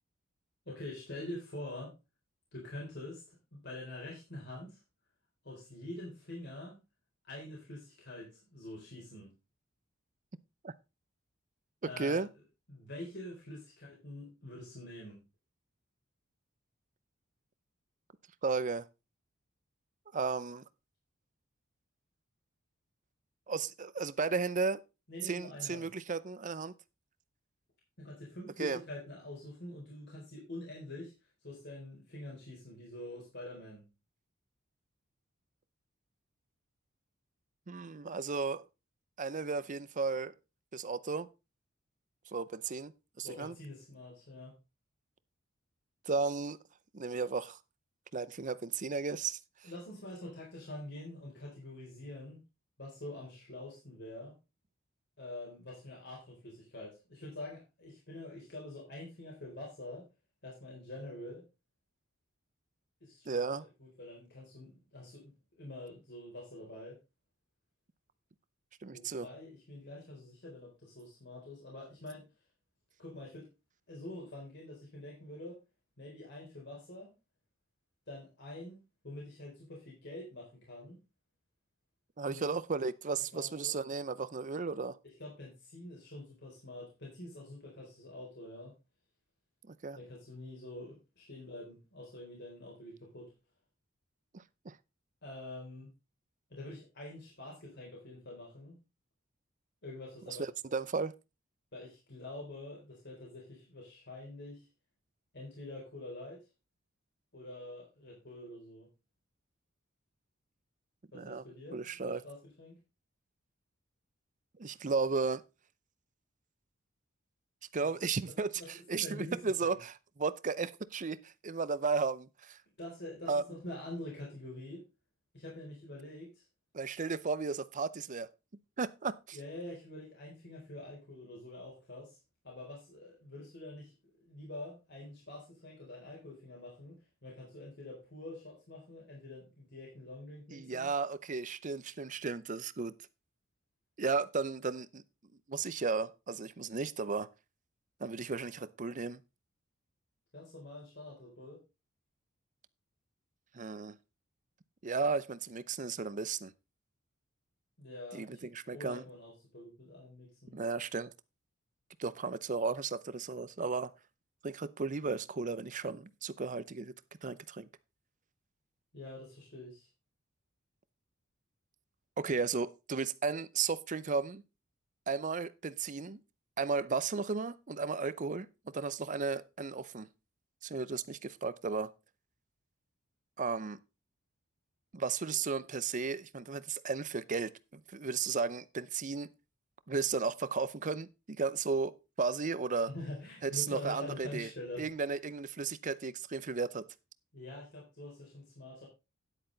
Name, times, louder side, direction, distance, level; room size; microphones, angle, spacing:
voice 1, 0.7-1.9 2.5-4.8 5.4-6.8 7.2-9.3 11.8-12.2 12.7-15.2 25.1-25.9 28.0-33.9 43.2-44.5 49.6-52.4 52.8-54.4 55.2-60.1 60.4-61.4 63.0-67.0 68.9-72.2 73.0-73.5 73.9-75.6 76.0-77.1 78.1-81.0 82.3-82.5 83.3-83.8 85.2-88.7 90.0-93.3 95.2-95.9 96.5-98.8 99.8-100.4 101.7-104.7 105.3-106.5 107.3-108.9 111.1-112.8 117.8-117.9 118.6-119.8 122.8-124.8 125.3-126.4 129.3-132.2 132.4-133.9 134.3-140.9 150.3-151.6 157.8-160.6 168.9-169.9 192.9-194.9 197.3-198.9, left 1 dB, 55° left, 4.0 m, -46 dB
voice 2, 11.8-12.3 18.4-18.8 20.1-20.6 23.5-24.8 25.2-26.7 28.6-28.8 37.7-38.6 39.2-40.3 40.7-41.3 42.3-42.9 43.2-43.5 46.1-46.6 46.9-47.6 48.1-49.7 63.3-63.6 68.8-69.3 82.2-85.0 89.7-90.0 94.3-94.8 100.3-100.4 100.7-101.1 111.1-111.4 111.7-112.2 114.6-115.4 117.7-119.9 120.2-122.6 123.3-123.4 126.7-128.3 128.8-129.4 140.5-142.9 144.0-145.0 145.5-147.3 148.0-149.2 153.5-154.0 154.8-156.5 158.1-159.0 160.5-161.1 162.0-163.9 164.4-166.9 167.2-167.7 172.2-174.4 175.1-176.2 176.6-180.1 180.6-181.9 183.4-183.8 184.9-189.3 189.9-192.9 193.4-194.5 194.8-196.9, right 4 dB, 40° right, 0.6 m, -34 dB
10.0 x 8.5 x 3.9 m
head